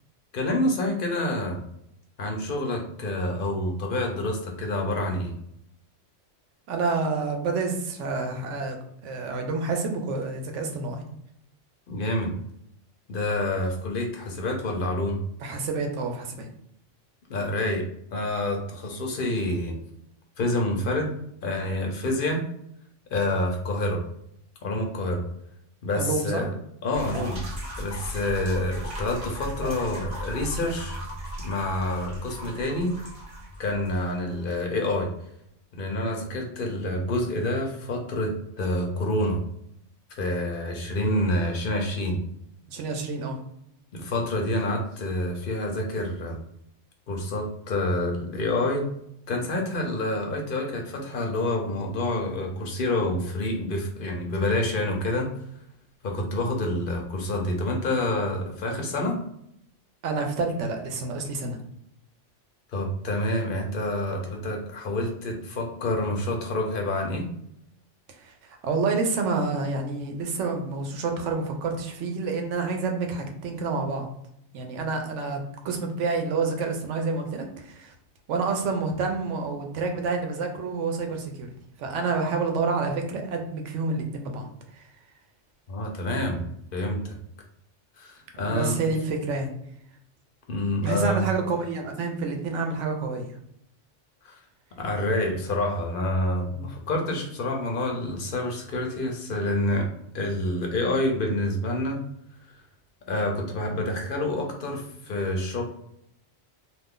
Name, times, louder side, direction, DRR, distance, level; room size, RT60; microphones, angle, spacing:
voice 1, 0.3-1.6 2.2-5.3 11.9-12.3 13.1-15.2 17.3-17.8 18.1-19.8 20.4-21.1 21.4-22.5 23.1-24.0 24.6-25.2 25.8-26.5 26.8-27.4 27.8-31.0 31.4-32.9 33.6-35.1 35.7-39.4 40.2-42.2 43.9-46.4 47.1-48.9 49.3-55.3 56.0-59.2 62.7-67.3 85.7-86.4 86.7-87.2 88.0-88.8 90.5-91.2 94.2-94.4 94.8-99.9 100.1-102.0 103.1-105.6, left 1 dB, 55° left, 2 dB, 0.7 m, -27 dB
voice 2, 6.7-8.8 9.0-11.0 15.4-16.5 25.9-26.5 42.7-43.4 60.0-61.6 68.2-74.1 74.5-75.4 75.6-77.9 78.3-81.5 81.8-84.5 84.7-84.9 88.5-89.5 90.8-93.4, right 4 dB, 80° right, 4 dB, 1.0 m, -28 dB
sound 1, 26.9-34.5, equal, 40° right, 0.9 m, -37 dB
2.5 x 2.4 x 3.5 m, 0.75 s
omnidirectional pair, 1.3 m